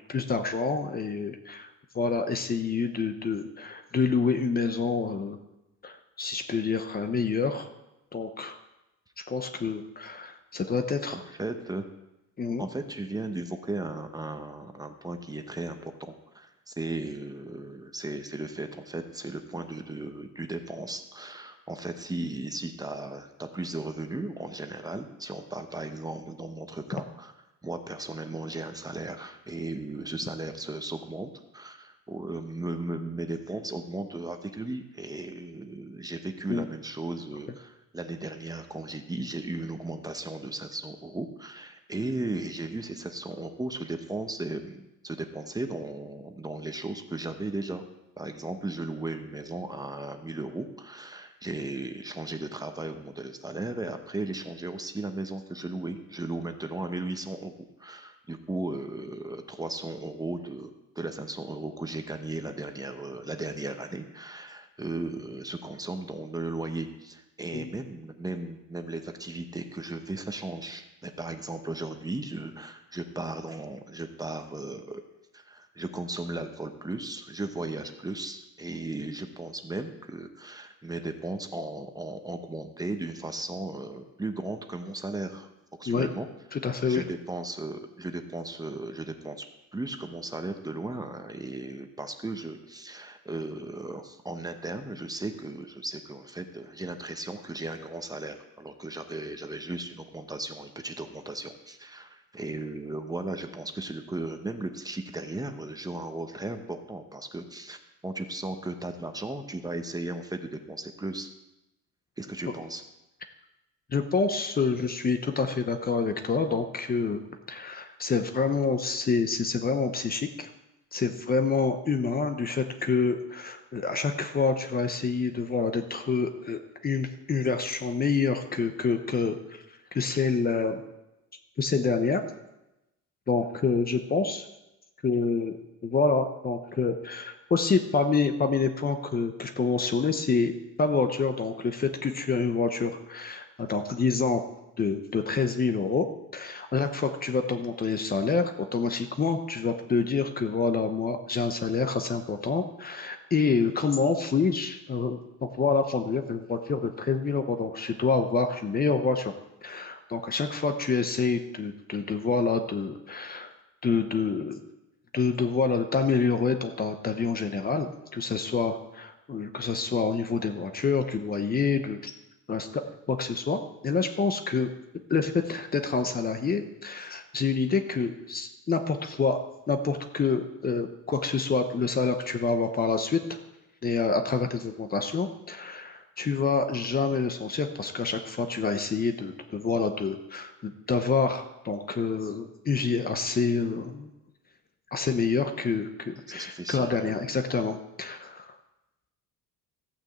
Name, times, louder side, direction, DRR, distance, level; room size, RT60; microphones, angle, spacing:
voice 1, 0.1-1.7 1.9-5.4 5.8-7.7 8.1-8.6 9.3-11.2 12.4-12.7 36.5-36.6 67.5-67.7 85.9-86.1 86.5-87.0 113.9-117.2 117.5-120.5 120.9-129.6 129.9-130.8 131.6-132.2 133.3-134.5 135.0-135.6 135.8-144.4 144.8-146.1 146.3-159.3 159.6-163.5 163.8-164.6 165.1-172.1 172.5-172.8 173.1-174.7 175.1-183.2 183.8-194.1 194.9-198.6, left 4 dB, 25° left, 8 dB, 0.8 m, -27 dB
voice 2, 11.1-11.9 12.6-27.3 27.6-47.8 48.2-57.5 57.8-75.0 75.3-85.5 85.8-86.3 86.6-89.5 89.7-111.3 112.2-112.8 196.3-197.2, right 2 dB, 10° right, 7 dB, 0.9 m, -36 dB
14.5 x 6.1 x 7.9 m, 0.94 s
cardioid pair, 135°, 35 cm